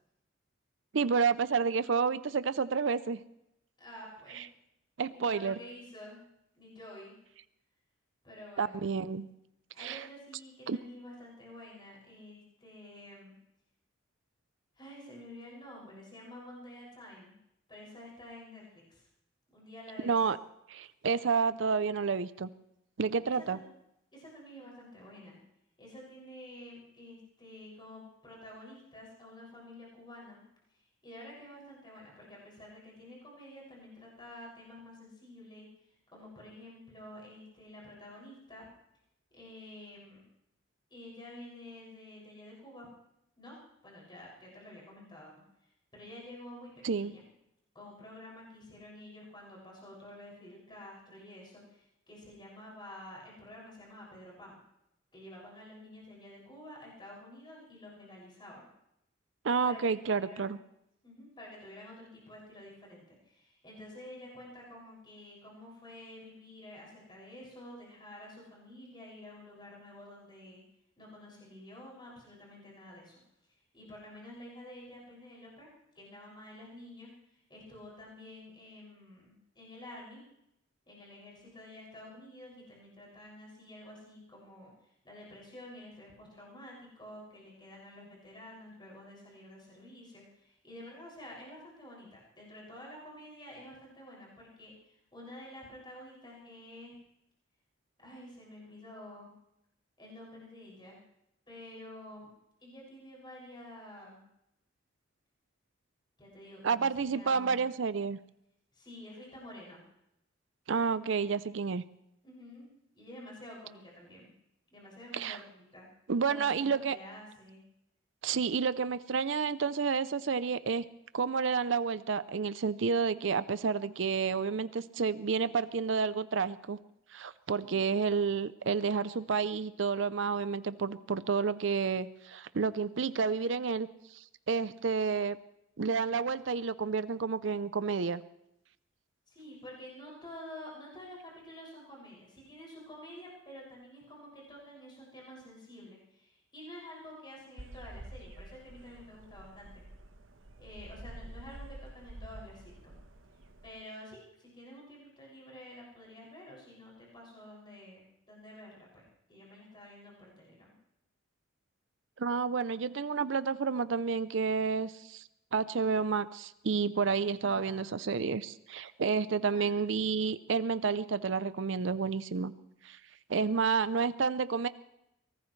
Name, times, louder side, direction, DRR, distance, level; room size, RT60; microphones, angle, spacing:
voice 1, 0.9-3.2 4.4-4.5 5.0-5.6 8.6-9.3 9.8-10.0 10.7-10.8 20.0-20.4 20.7-22.5 23.0-23.6 46.8-47.1 59.4-60.6 106.6-108.2 110.7-111.8 115.1-115.4 116.1-117.0 118.2-120.8 121.1-126.8 127.1-133.9 134.1-135.4 135.8-138.2 162.2-172.5 172.8-173.0 173.3-174.7, right 5 dB, 70° right, 15 dB, 0.5 m, -30 dB
voice 2, 3.8-4.5 5.1-6.2 6.5-7.1 8.2-8.8 9.7-13.4 14.7-17.3 17.7-19.1 19.5-20.1 23.4-23.7 24.1-25.4 25.8-30.4 30.7-35.7 36.1-38.6 39.3-40.2 40.9-42.9 43.4-43.6 43.8-47.2 47.7-54.6 55.1-58.7 59.6-60.5 61.0-70.6 71.0-73.2 73.7-75.7 75.9-80.2 80.9-84.7 85.0-97.0 98.0-99.3 100.0-101.0 101.5-102.3 102.6-104.2 106.2-107.6 108.7-109.8 112.2-112.7 112.9-114.3 114.7-115.9 116.2-117.6 127.6-127.9 139.3-149.8 150.6-153.0 153.6-160.7 167.4-167.9 169.5-169.8, left 1 dB, 25° left, -3 dB, 6.5 m, -50 dB
sound 1, 147.6-153.7, right 1 dB, 90° right, 1.3 m, -48 dB
24.5 x 18.5 x 3.2 m, 0.80 s
head